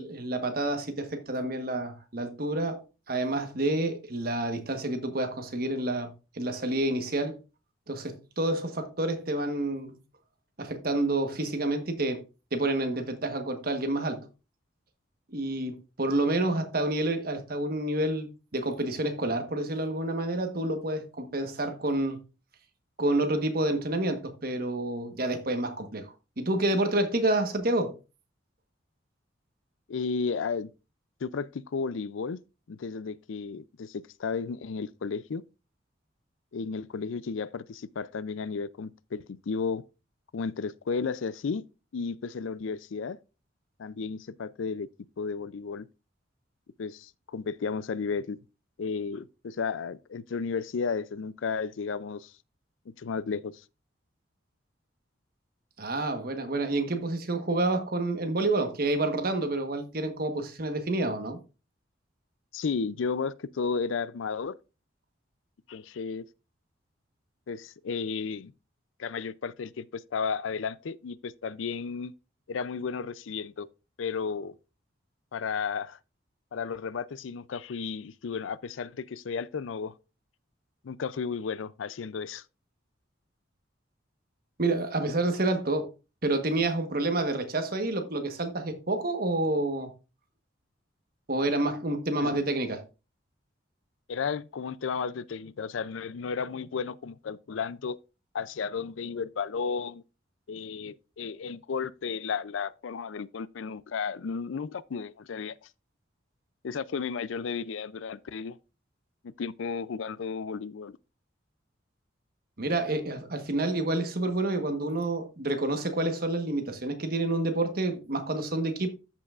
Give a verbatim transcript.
la patada sí te afecta también la, la altura, además de la distancia que tú puedas conseguir en la, en la salida inicial. Entonces, todos esos factores te van afectando físicamente y te, te ponen en desventaja contra alguien más alto. Y por lo menos hasta un nivel, hasta un nivel de competición escolar, por decirlo de alguna manera, tú lo puedes compensar con, con otro tipo de entrenamientos, pero ya después es más complejo. ¿Y tú qué deporte practicas, Santiago? Eh, yo practico voleibol desde que, desde que estaba en, en el colegio. En el colegio llegué a participar también a nivel competitivo, como entre escuelas y así, y pues en la universidad también hice parte del equipo de voleibol, y pues competíamos a nivel, eh, pues a, entre universidades, nunca llegamos mucho más lejos. Ah, buena, buena. ¿Y en qué posición jugabas con el voleibol? Aunque ahí van rotando, pero igual tienen como posiciones definidas, ¿o no? Sí, yo más que todo era armador, entonces pues eh, la mayor parte del tiempo estaba adelante y pues también era muy bueno recibiendo, pero para, para los remates sí nunca fui, fui bueno, a pesar de que soy alto, no, nunca fui muy bueno haciendo eso. Mira, a pesar de ser alto, ¿pero tenías un problema de rechazo ahí? ¿Lo, lo que saltas es poco o, o era más un tema más de técnica? Era como un tema más de técnica, o sea, no, no era muy bueno como calculando hacia dónde iba el balón, eh, eh, el golpe, la, la forma del golpe, nunca, nunca pude, en realidad. Esa fue mi mayor debilidad durante mi tiempo jugando voleibol. Mira, eh, al, al final igual es súper bueno que cuando uno reconoce cuáles son las limitaciones que tiene en un deporte, más cuando son de equipo,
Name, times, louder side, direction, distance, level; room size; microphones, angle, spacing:
voice 1, 0.0-2.8 3.1-7.4 7.9-10.0 10.6-12.2 12.5-14.3 15.3-22.2 23.0-26.1 26.4-27.9 55.8-61.4 84.6-85.9 86.2-89.9 91.3-92.8 112.6-118.9, right 2 dB, 50° right, 1.3 m, -29 dB
voice 2, 29.9-30.7 31.2-32.4 32.7-35.4 36.5-39.8 40.3-41.6 41.9-43.2 43.8-44.9 45.2-45.9 46.8-48.4 48.8-52.3 52.9-53.6 62.5-64.6 65.7-66.2 67.5-68.5 69.0-72.1 72.5-73.7 74.0-74.5 75.3-76.0 76.5-79.9 80.8-82.4 92.2-92.4 94.1-98.0 98.3-100.0 100.5-105.6 106.6-108.6 109.2-111.0, left 5 dB, 85° left, 0.4 m, -33 dB
13.5 x 5.5 x 2.5 m
head